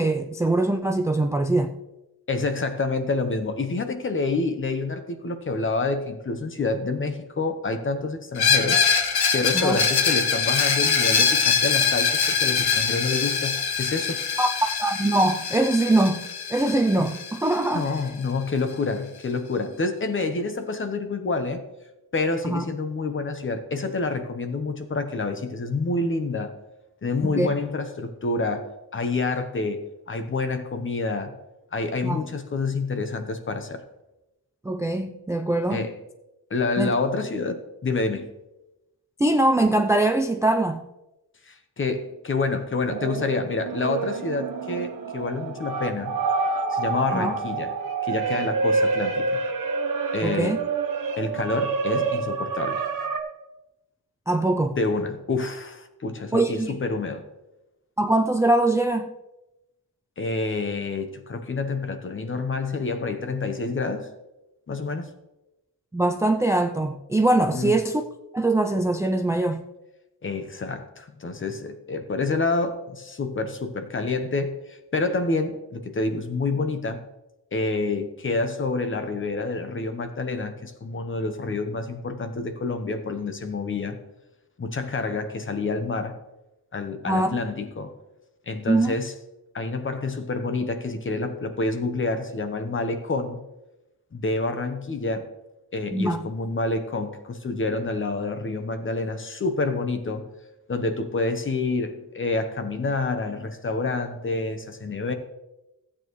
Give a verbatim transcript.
Eh, seguro es una situación parecida. Es exactamente lo mismo. Y fíjate que leí, leí un artículo que hablaba de que incluso en Ciudad de México hay tantos extranjeros que hay Ajá. restaurantes que le están bajando el nivel de picante a las salsas porque a los extranjeros no les gusta. ¿Qué es eso? No, eso sí no, eso sí no. No, no, qué locura, qué locura. Entonces, en Medellín está pasando algo igual, ¿eh? Pero sigue Ajá. siendo muy buena ciudad. Esa te la recomiendo mucho para que la visites. Es muy linda, tiene muy buena Ok. infraestructura, hay arte, hay buena comida, hay, hay Ajá. muchas cosas interesantes para hacer. Ok, de acuerdo. Eh, la, Me- la otra ciudad, dime, dime. Sí, no, me encantaría visitarla. Qué, qué bueno, qué bueno. ¿Te gustaría? Mira, la otra ciudad que, que vale mucho la pena se llama Ajá. Barranquilla, que ya queda en la costa atlántica. Ok. Eh, el calor es insoportable. ¿A poco? De una. Uf, pucha, eso Oye, sí es ¿y súper húmedo. ¿a cuántos grados llega? Eh, yo creo que una temperatura ahí normal sería por ahí treinta y seis grados, más o menos. Bastante alto. Y bueno, si es Mm, súper alto, la sensación es mayor. exacto. Entonces, eh, por ese lado, súper, súper caliente. Pero también, lo que te digo, es muy bonita. Eh, queda sobre la ribera del río Magdalena, que es como uno de los ríos más importantes de Colombia, por donde se movía mucha carga que salía al mar, al, al Ah, Atlántico. ujú. Entonces, hay una parte súper bonita que si quieres la, la puedes googlear, se llama el Malecón de Barranquilla, eh, y es Ajá. como un malecón que construyeron al lado del río Magdalena, súper bonito, donde tú puedes ir eh, a caminar, hay restaurantes, hacen eventos,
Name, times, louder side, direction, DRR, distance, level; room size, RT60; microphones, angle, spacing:
voice 1, 0.0-1.7 9.5-9.8 14.4-14.5 14.8-17.9 22.4-22.6 27.2-27.5 32.0-32.2 34.6-35.8 36.8-36.9 39.2-40.8 47.1-47.3 50.2-50.6 54.3-54.8 56.3-56.8 58.0-59.1 65.9-68.0 68.3-69.6 87.1-87.4 88.7-88.9 95.9-96.3, right 2 dB, 10° right, 5 dB, 0.4 m, -22 dB
voice 2, 2.3-8.8 9.3-14.2 17.7-21.6 22.1-26.6 27.0-28.7 28.9-31.3 31.7-33.8 35.7-36.0 36.5-38.3 41.5-46.1 46.7-47.7 48.0-49.4 50.1-50.6 51.2-52.8 54.8-57.2 60.2-64.1 64.7-65.1 67.5-67.8 70.2-77.0 77.5-84.0 84.6-86.2 86.7-87.9 88.5-89.1 89.5-93.4 94.1-95.3 95.7-100.3 100.7-105.1, left 3 dB, 35° left, 8 dB, 0.9 m, -28 dB
Screech, 8.4-18.0, left 6 dB, 85° left, 1.2 m, -23 dB
reverse guitar, 42.9-53.2, right 4 dB, 60° right, 1.3 m, -27 dB
15.0 x 8.6 x 3.1 m, 0.97 s
wide cardioid pair, 150°, 37 cm